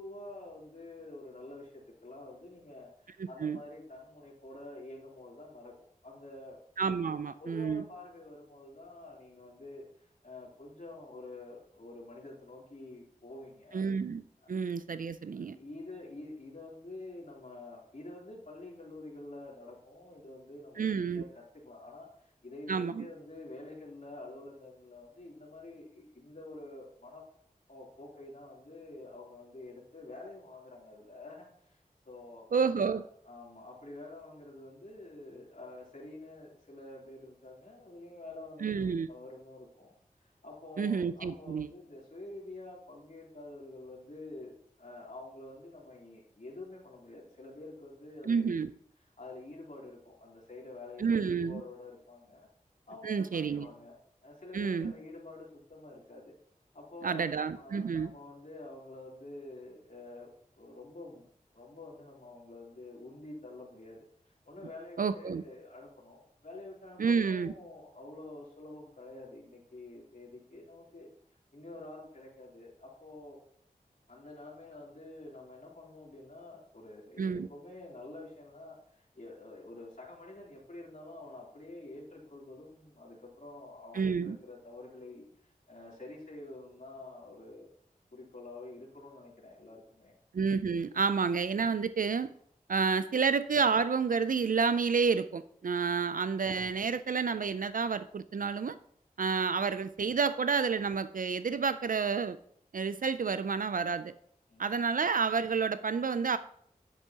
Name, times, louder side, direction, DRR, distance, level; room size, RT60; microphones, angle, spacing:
voice 1, 0.0-5.7 6.0-6.6 7.0-9.9 10.2-13.8 14.4-14.5 15.4-27.2 27.7-31.8 32.0-32.4 32.8-39.9 40.4-44.5 44.8-48.5 49.0-52.5 52.9-56.3 56.7-60.3 60.6-61.3 61.5-64.1 64.4-71.1 71.5-73.4 74.1-87.7 88.1-90.2 104.5-104.8, left 2 dB, 55° left, -4 dB, 3.3 m, -48 dB
voice 2, 3.2-3.6 6.8-7.8 13.7-14.2 14.5-15.6 20.8-21.2 22.7-23.1 32.5-33.0 38.6-39.1 40.8-41.7 48.3-48.7 51.0-51.6 53.0-53.7 54.5-54.9 57.0-58.1 65.0-65.4 67.0-67.5 77.2-77.5 83.9-84.4 90.3-92.3 92.7-98.8 99.2-102.4 102.7-104.1 104.6-106.4, right 5 dB, 65° right, 13 dB, 0.4 m, -30 dB
10.0 x 8.0 x 2.9 m, 0.64 s
wide cardioid pair, 50°, 15 cm